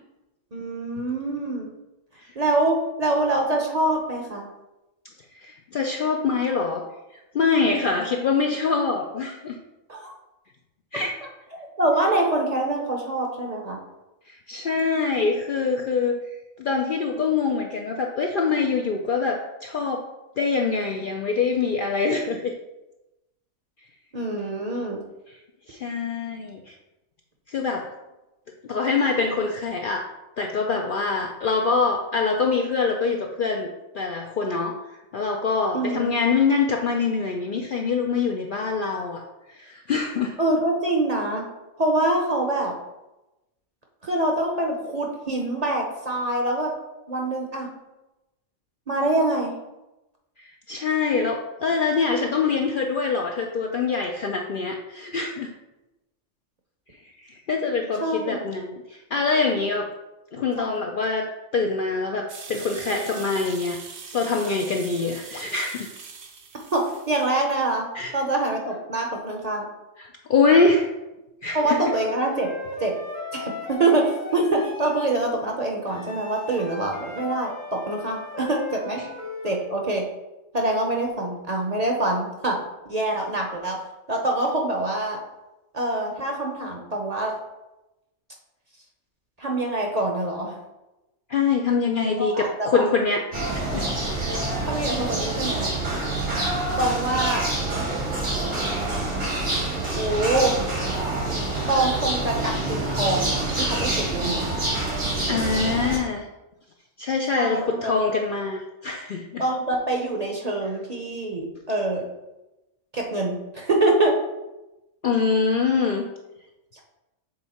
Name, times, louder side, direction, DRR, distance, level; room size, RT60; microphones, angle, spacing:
voice 1, 0.5-1.7 2.4-4.5 9.9-10.2 11.5-13.8 24.1-25.0 35.7-36.1 40.4-41.4 41.8-42.7 44.0-46.7 47.1-47.7 48.9-49.5 58.0-58.4 60.6-60.8 66.7-69.6 71.5-72.5 72.8-72.9 73.3-79.0 79.4-80.0 80.5-82.6 82.9-83.8 84.1-85.2 85.7-87.3 89.4-90.6 92.2-92.8 94.7-95.7 96.8-97.5 99.3-99.6 99.9-100.6 101.7-104.6 107.3-108.1 109.4-112.0 112.9-114.2 116.7-116.8, right 2 dB, 40° right, 0 dB, 0.7 m, -25 dB
voice 2, 5.4-6.8 7.3-9.6 10.9-11.2 14.3-16.2 16.6-20.1 20.4-22.6 25.7-26.7 27.5-27.9 28.7-30.0 30.4-33.7 33.9-34.8 35.1-39.2 39.5-40.4 50.4-55.5 57.2-59.9 60.3-61.3 61.5-63.8 64.1-65.9 67.9-68.1 70.0-70.9 71.4-71.8 91.3-93.2 93.5-93.9 105.3-106.3 107.0-109.4 115.0-116.1, left 4 dB, 60° left, 1 dB, 0.5 m, -24 dB
sound 1, 62.3-67.4, right 5 dB, 60° right, 1.0 m, -41 dB
Wind instrument woodwind instrument, 71.6-75.1 75.9-79.6, left 3 dB, 85° left, 1.3 m, -37 dB
sound 2, 93.3-106.0, right 2 dB, 85° right, 2.5 m, -26 dB
6.3 x 3.6 x 4.2 m, 0.99 s
omnidirectional pair, 1.3 m